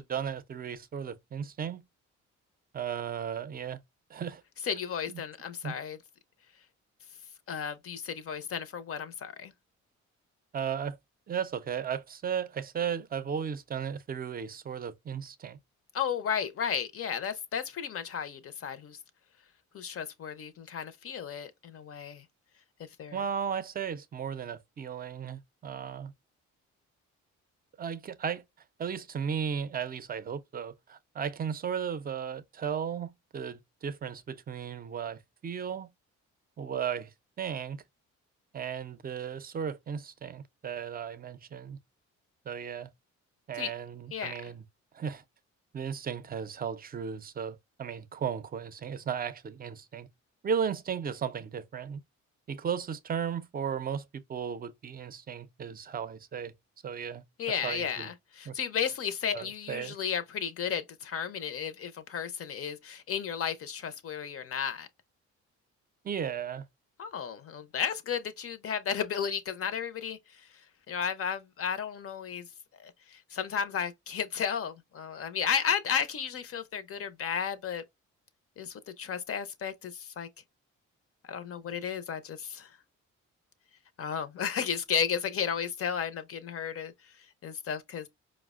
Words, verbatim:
done it through a sort of instinct. Uh, yeah. Said you've always done. I'm sorry. It's, uh, you said you've always done it for what? I'm sorry. Uh, I've, that's okay. I've said I said I've always done it through a sort of instinct. Oh, right, right. Yeah, that's that's pretty much how you decide who's who's trustworthy. You can kind of feel it in a way if they're. Well, I say it's more than a feeling. Uh, I, I at least to me, at least I hope so. I can sort of uh, tell the difference between what I feel, what I think, and the sort of instinct that I mentioned. So yeah, and yeah. I mean, the instinct has held true. So I mean, quote unquote instinct. It's not actually instinct. Real instinct is something different. The closest term for most people would be instinct, is how I say. So yeah. Yeah, yeah. Usually, so you basically saying uh, you say usually it. are pretty good at determining if, if a person is in your life is trustworthy or not. Yeah. Oh, well, that's good that you have that ability, because not everybody, you know, I've, I've, I don't always. Sometimes I can't tell. Well, I mean, I, I, I can usually feel if they're good or bad, but it's with the trust aspect. It's like, I don't know what it is. I just, oh, I guess, I guess I can't always tell. I end up getting hurt and, and stuff because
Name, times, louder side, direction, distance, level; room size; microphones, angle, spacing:
voice 1, 0.0-1.8 2.7-3.8 4.1-4.4 5.1-5.2 5.6-5.7 10.5-11.0 11.3-15.6 23.1-26.1 27.8-28.4 28.8-35.9 36.6-37.8 38.5-41.8 42.5-42.9 43.5-44.6 44.9-45.2 45.7-50.1 50.4-52.0 52.5-56.5 56.8-58.1 58.5-58.6 59.3-60.0 66.0-66.7, right 7 dB, 30° right, 0.5 m, -35 dB
voice 2, 4.6-6.0 7.5-9.5 15.9-19.0 19.7-22.3 22.8-23.2 43.6-43.7 44.1-44.3 57.4-64.9 67.0-72.5 72.8-77.8 78.6-80.3 81.2-82.8 84.0-88.1, left 7 dB, 50° left, 0.5 m, -34 dB
4.7 x 2.1 x 2.3 m
cardioid pair, 90°, 30 cm